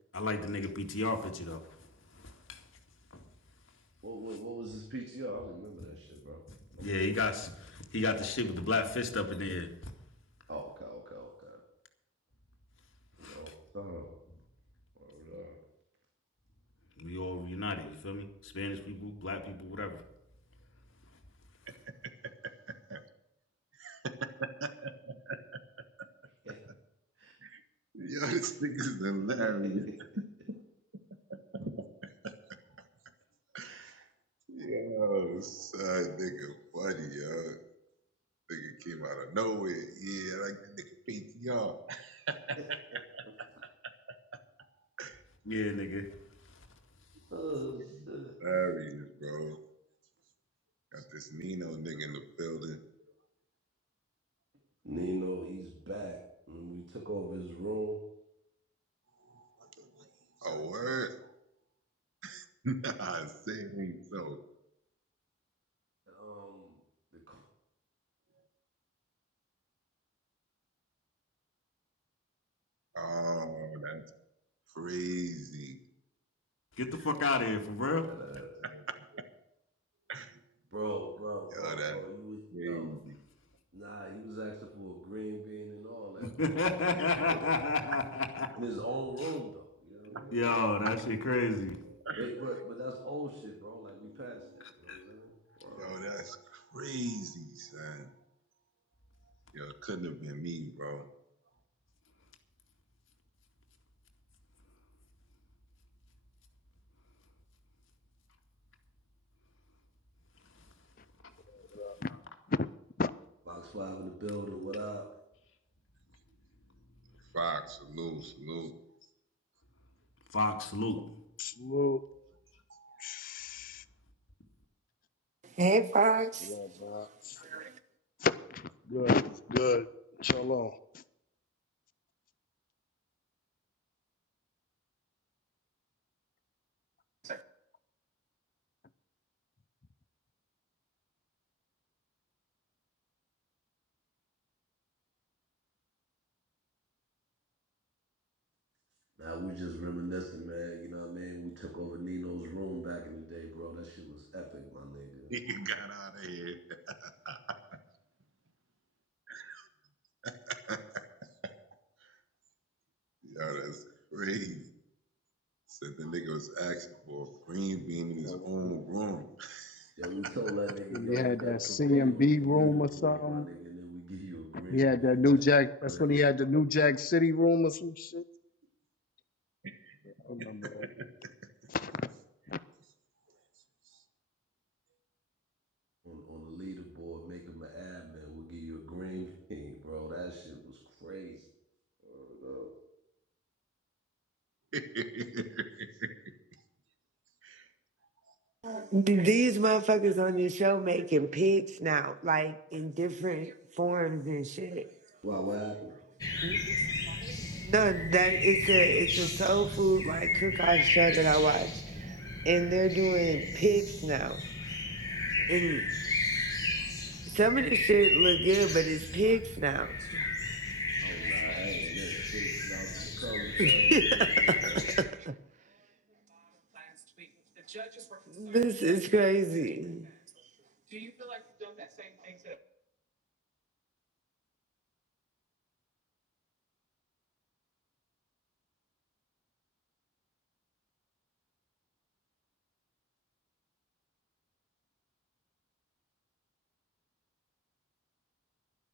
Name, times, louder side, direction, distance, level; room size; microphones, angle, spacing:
voice 1, 0.1-1.7 2.1-2.6 3.1-3.2 6.8-9.9 13.2-13.4 17.0-20.0 45.5-46.1 76.8-78.1 86.2-88.5 89.2-89.3 90.3-91.8 94.9-95.0 111.7-112.2 120.3-121.0, left 3 dB, 85° left, 2.1 m, -32 dB
voice 2, 4.0-6.4 6.8-7.0 10.5-11.6 13.2-14.1 15.0-15.6 26.4-26.6 27.2-27.3 29.4-29.5 33.6-34.1 42.9-43.3 47.3-48.4 54.8-56.2 56.5-58.0 66.1-66.7 67.1-67.4 78.1-78.6 80.7-82.9 83.7-87.4 88.6-90.4 92.2-95.4 95.6-96.0 113.5-115.1 149.2-155.3 170.0-175.5 175.8-176.2 186.0-191.5 192.0-192.7 205.2-205.9 221.0-224.9, right 1 dB, 60° right, 2.2 m, -41 dB
voice 3, 23.8-25.6 26.0-26.1 27.4-27.6 27.9-29.9 30.2-30.6 31.3-32.3 32.8-32.9 33.5-34.0 34.5-37.6 38.5-43.2 43.6-43.9 45.0-45.2 48.4-49.6 50.9-52.9 59.3-60.1 60.4-61.3 62.2-64.4 72.9-74.0 74.7-75.8 78.6-79.3 80.1-80.4 81.5-82.0 82.5-83.1 87.3-87.4 89.9-91.1 91.8-92.6 93.9-94.6 95.5-98.1 99.5-101.1 117.3-118.7 122.7-123.2 155.3-157.8 159.3-159.7 160.2-160.8 161.4-161.5 162.0-162.1 163.2-163.8 164.1-164.7 165.7-169.9 179.6-181.3 181.6-181.8 194.7-196.1 197.4-197.7 212.2-212.5 215.4-215.5, right 3 dB, 90° right, 1.4 m, -38 dB
voice 4, 111.7-112.1 112.5-112.7 113.0-113.1 121.4-122.0 123.0-123.8 126.5-127.1 128.9-129.9 130.2-130.8 168.2-168.5 170.9-173.5 174.7-178.2 180.3-180.9 181.7-181.9 182.5-182.6, left 3 dB, 45° left, 0.6 m, -28 dB
voice 5, 125.6-126.5 127.5-127.6 137.2-137.4 198.6-204.9 206.4-206.6 207.1-212.2 212.4-214.4 215.5-215.9 217.3-220.3 221.2-221.3 223.6-225.3 226.8-226.9 227.7-230.1 230.9-232.6, right 3 dB, 35° right, 0.7 m, -28 dB
sound 1, 206.2-225.0, left 3 dB, 20° left, 1.9 m, -31 dB
12.0 x 12.0 x 6.4 m
head